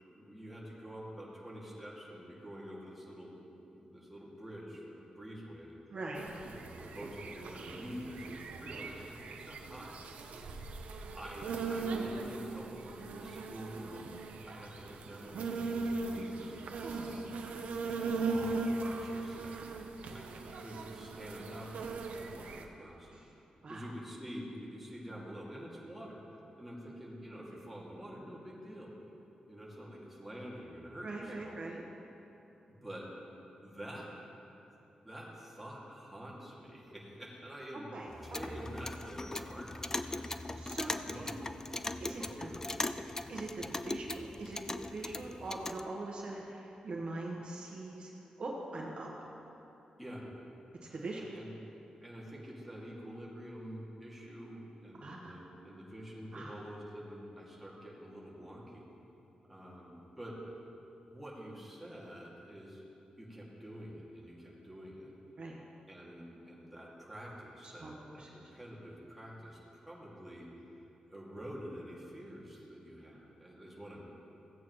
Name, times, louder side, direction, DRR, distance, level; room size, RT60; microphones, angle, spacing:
voice 1, 0.0-3.4 3.7-5.8 6.5-10.0 11.1-14.1 14.5-16.5 17.1-19.7 20.1-20.3 20.5-21.7 22.1-23.2 23.7-28.9 29.4-31.5 32.7-33.1 33.6-34.1 35.0-40.5 40.8-41.3 42.1-42.9 50.0-50.3 50.8-51.5 52.0-58.8 59.5-60.3 61.1-62.8 63.2-65.1 65.9-70.7 71.1-74.1, equal, 5° right, -6 dB, 2.2 m, -47 dB
voice 2, 5.9-6.3 16.8-17.2 23.1-23.3 23.6-23.9 31.0-31.8 37.9-38.1 40.5-41.4 42.0-42.5 43.3-48.1 48.4-49.1 50.8-51.3 55.0-55.4 56.3-56.6 65.4-65.6 67.6-68.3, right 2 dB, 50° right, -2 dB, 1.2 m, -42 dB
sound 1, 6.2-22.6, right 3 dB, 85° right, 0.7 m, -39 dB
Clock, 38.1-45.8, left 2 dB, 20° left, 0.4 m, -40 dB
15.5 x 8.4 x 3.1 m, 3.0 s
cardioid pair, 90°, 2 cm